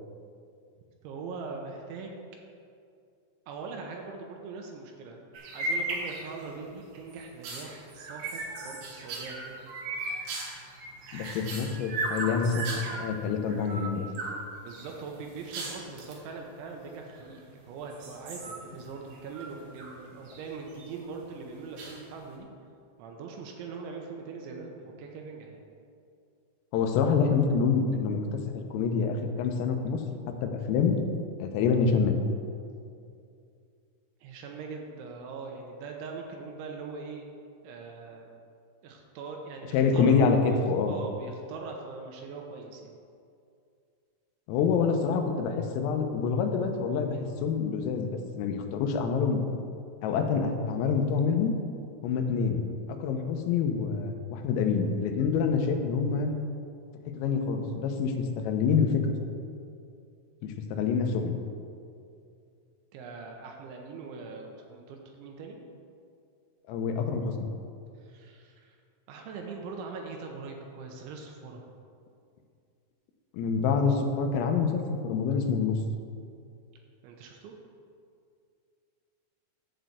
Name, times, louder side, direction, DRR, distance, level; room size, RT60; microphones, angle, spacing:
voice 1, 1.0-2.2 3.5-5.2 5.5-9.7 14.6-22.5 23.0-25.6 34.2-37.3 37.6-38.3 38.8-43.0 62.9-65.6 68.0-68.8 69.1-71.6 77.0-77.6, right 4 dB, 80° right, 1 dB, 2.9 m, -41 dB
sound 1, 5.3-6.5 6.9-13.1 13.5-14.4 14.7-16.2 17.0-17.6 17.9-20.0 20.3-20.9 21.8-22.3, right 2 dB, 60° right, 3.2 m, -36 dB
voice 2, 11.1-14.0 26.7-30.0 30.4-31.0 31.4-32.2 39.7-41.0 44.5-48.1 48.4-49.4 50.0-51.6 52.0-52.6 53.0-56.3 57.2-59.1 60.4-61.3 66.7-67.5 73.3-75.8, left 5 dB, 90° left, 5 dB, 3.5 m, -26 dB
11.5 x 4.1 x 7.8 m, 2.4 s
omnidirectional pair, 5.8 m